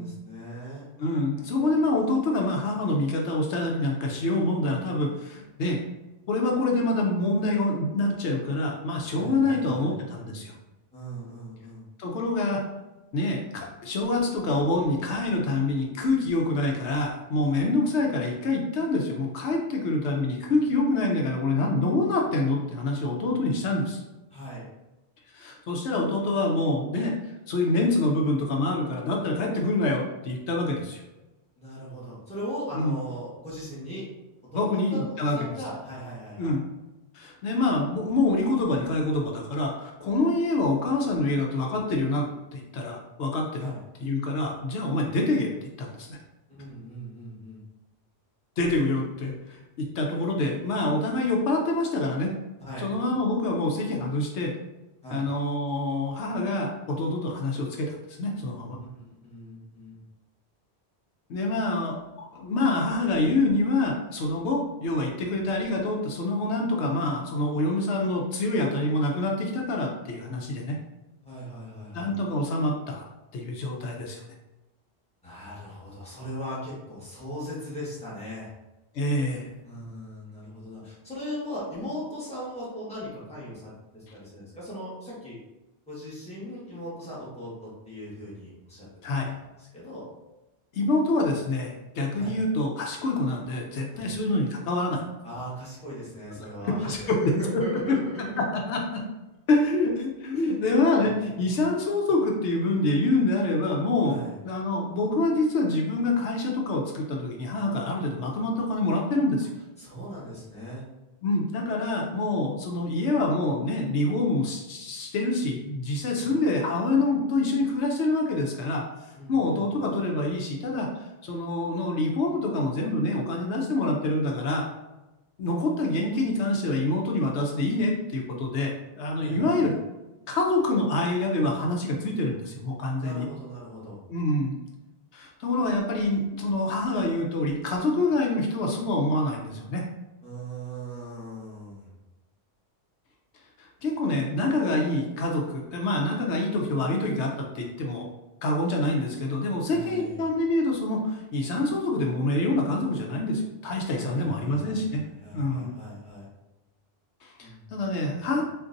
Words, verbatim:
ですね。うん、そこでまあ弟がまあ母の味方をしたりなんかしようもんだら多分、ね、これはこれでまた問題になっちゃうから、まあしょうがないとは思ってたんですよ。うんうんうん。ところが、ね、か正月とかお盆に帰るたんびに空気良くないから、もうめんどくさいから一回行ったんですよ。もう帰ってくるたんびに空気良くないんだから、これなんどうなってんのって話を弟にしたんです。はい。そしたら弟はもうね、そういう熱の部分とかもあるから、だったら帰ってくるなよって言ったわけですよ。なるほど。それをあうん。の、ご自身に、弟僕に言ったわけさんがです。はいはいはいはい。うん。で、まあ、ももう売り言葉に買い言葉だから、この家はお母さんの家だって分かってるよなって言ったら、分かってるっはい。て言うから、じゃあお前出てけって言ったんですね。うんうんうんうん。出てくよって言ったところで、まあお互い酔っ払ってましたからね。そのはい。まま僕はもう席外して、あはい。の、母が弟と話をつけたんですね、そのまま。うんうんうん。で、まあ、まあ、母が言うには、その後、要は言ってくれてありがとうって、その後なんとかまあ、そのお嫁さんの強い当たりもなくなってきたからっていう話でね、はいはいはいなんとはい。か収まったっていう状態ですよね。なるほど、それは結構壮絶でしたね。ええ。うーん、なるほどな。それは妹さんはこう何か関与されてたりするんですか？そのさっきご自身、妹さん、弟っていう風におっしゃってたはい。と思うんですけど。妹はですね、逆にはい。言うと賢い子なんで、絶対そういうのに関わらない。ああ、賢いですね、それは。賢いです。で、まあね、遺産相続っていう分で言うんであれば、はい。もう、あの、僕は実は自分が会社とかを作った時に、母からある程度まとまったお金もらってるんですよ。そうなんですね。うん、だからもう、その家はもうね、リフォームもししてるし、実際住んで母親のと一緒に暮らしてるわけですから、うんうんもう弟がうん。取ればいいし、ただ、そののリフォームとかも全部ね、お金出してもらってるんだから、残った現金に関しては妹に渡していいねっていうことで、あの、はいいわゆるはいはい。家族の間では話がついてるんですよ、もう完全に。なるほどなるほど。うん。ところがやっぱり、その母が言う通り、家族外の人はそうは思わないんですよね。うーん。結構ね、仲がいい家族、え、まあ、仲がいい時と悪い時があったって言っても過言じゃないんですけど、でも世間一はい。般で見ると、その遺産相続で揉めるような家族じゃないんですよ。大した遺産でもありませんしね。うん。はいはいはいはい。うん。ただね、は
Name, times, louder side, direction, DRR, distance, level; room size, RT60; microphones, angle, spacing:
voice 1, 0.0-0.9 9.1-9.9 10.9-11.8 24.3-24.6 31.6-34.0 34.5-36.5 43.6-43.8 46.5-47.6 52.6-52.9 55.0-55.2 58.8-60.0 71.2-72.1 75.2-78.5 79.6-85.4 85.9-88.9 89.3-90.0 92.1-92.3 93.9-94.1 95.2-98.3 100.2-100.5 101.0-101.5 104.0-104.4 109.8-110.8 116.2-116.3 119.2-119.7 129.2-129.7 133.0-134.0 140.2-141.9 149.6-150.2 153.9-156.3 157.4-157.7, equal, 5° left, -8 dB, 1.2 m, -39 dB
voice 2, 1.0-5.8 6.3-10.5 12.0-12.6 13.1-24.0 25.3-27.2 27.5-31.0 32.7-33.0 34.5-35.4 36.4-36.6 37.1-43.7 44.0-45.5 45.8-46.2 48.6-52.3 52.8-54.5 55.1-58.8 61.3-70.8 71.9-74.2 78.9-79.5 89.0-89.3 90.7-95.0 96.6-97.2 98.5-99.0 99.5-109.5 111.2-118.8 119.3-124.7 125.4-129.7 130.3-133.2 134.1-134.6 135.1-139.8 143.6-148.1 148.4-155.0 155.3-155.7 157.2-158.4, left 2 dB, 80° left, 0 dB, 0.9 m, -26 dB
3.8 x 2.6 x 2.5 m, 1.0 s
omnidirectional pair, 1.1 m